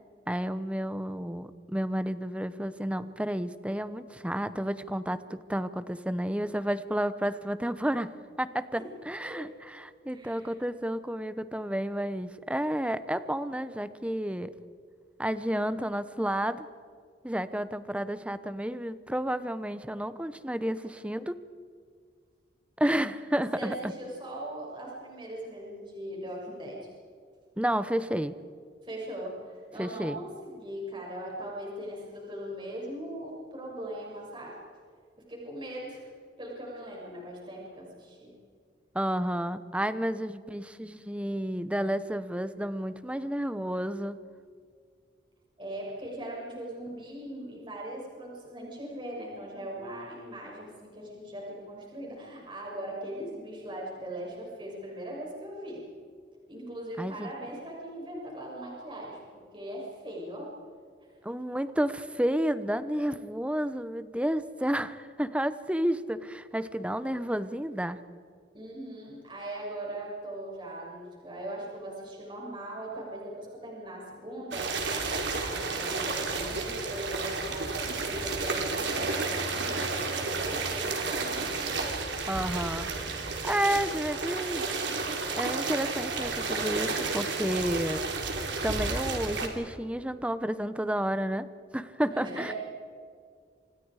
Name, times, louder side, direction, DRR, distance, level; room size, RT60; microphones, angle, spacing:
voice 1, 0.3-14.5 15.2-16.7 17.2-21.4 22.8-23.9 27.6-28.3 29.8-30.2 38.9-44.2 57.0-57.3 61.2-68.0 82.3-82.9 83.2-84.8 85.3-88.0 88.6-91.5 91.7-92.5, equal, 5° right, 13 dB, 0.8 m, -31 dB
voice 2, 10.1-10.6 23.5-26.8 28.8-34.6 35.3-36.0 36.4-38.3 45.6-55.8 56.5-60.5 61.0-61.1 68.5-74.7 75.4-81.3 92.1-92.5, right 1 dB, 25° right, -3 dB, 6.7 m, -40 dB
sound 1, 74.5-89.5, right 3 dB, 90° right, 3.6 m, -32 dB
29.5 x 26.0 x 4.9 m, 2.1 s
head